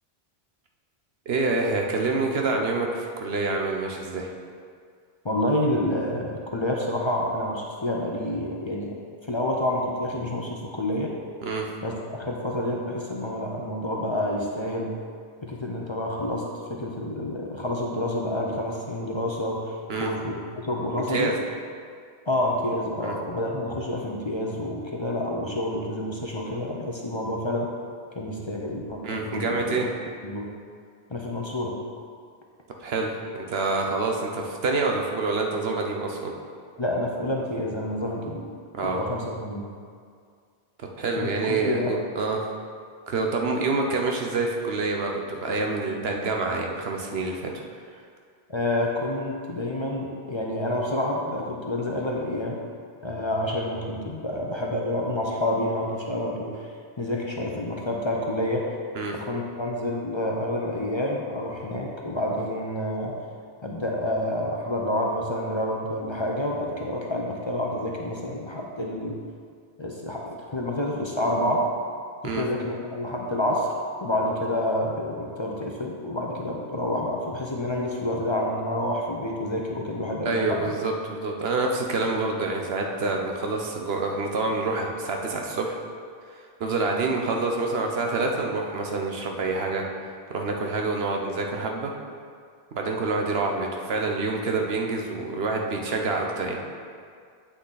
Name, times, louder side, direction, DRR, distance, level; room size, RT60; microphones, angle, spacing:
voice 1, 1.3-4.3 11.4-11.7 19.9-20.1 21.1-21.3 23.0-23.1 29.0-29.9 32.8-33.1 33.5-36.3 38.7-39.0 40.8-42.5 43.1-47.5 58.9-59.1 72.2-72.4 80.2-85.8 86.3-89.8 90.3-91.9 92.7-96.6, right 3 dB, 70° right, 1 dB, 1.1 m, -27 dB
voice 2, 5.2-8.9 9.3-11.1 11.8-14.9 15.4-16.4 16.7-21.3 22.3-27.7 28.1-29.9 30.2-30.5 31.1-31.8 36.8-38.5 38.8-39.7 41.2-41.9 48.5-52.6 53.0-56.7 57.0-58.7 59.1-63.1 63.6-69.2 69.8-71.7 72.2-73.7 74.0-80.7, left 1 dB, 30° left, -2 dB, 0.7 m, -28 dB
8.4 x 6.0 x 4.0 m, 2.1 s
omnidirectional pair, 1.1 m